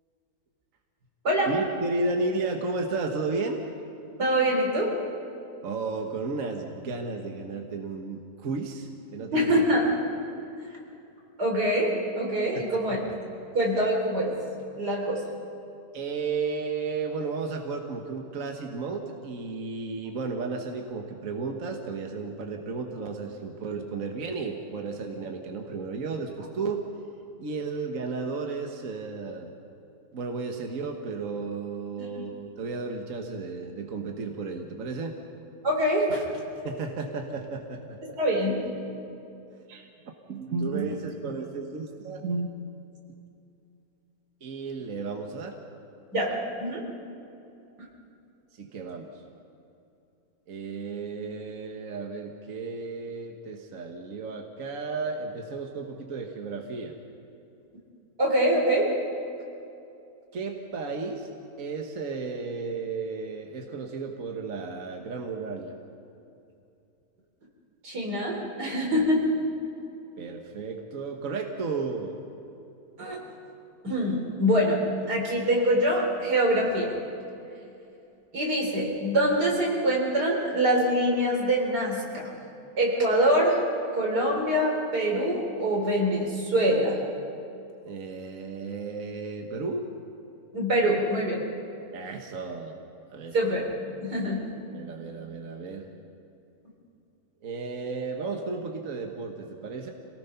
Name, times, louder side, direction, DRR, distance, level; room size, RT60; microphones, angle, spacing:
voice 1, 1.5-3.6 5.6-9.6 12.5-13.0 15.9-26.8 27.4-29.5 30.1-35.1 36.6-38.0 39.7-39.9 40.3-42.5 44.4-45.6 48.6-49.2 50.5-56.9 60.3-61.3 61.6-65.7 70.2-72.3 87.8-89.9 91.9-92.8 93.1-93.3 94.7-95.9 97.4-99.9, right 4 dB, 55° right, 3 dB, 1.6 m, -33 dB
voice 2, 4.2-4.9 9.3-9.9 11.4-13.0 13.5-14.3 14.8-15.2 32.0-32.2 35.6-36.2 38.0-38.6 46.1-46.8 58.2-58.9 67.8-69.2 73.0-73.2 73.8-76.9 78.3-82.3 82.8-83.6 83.9-87.0 90.5-91.4 93.3-93.7 94.0-94.4, equal, 90° right, -1 dB, 4.5 m, -24 dB
27.5 x 18.0 x 5.7 m, 2.7 s
omnidirectional pair, 1.7 m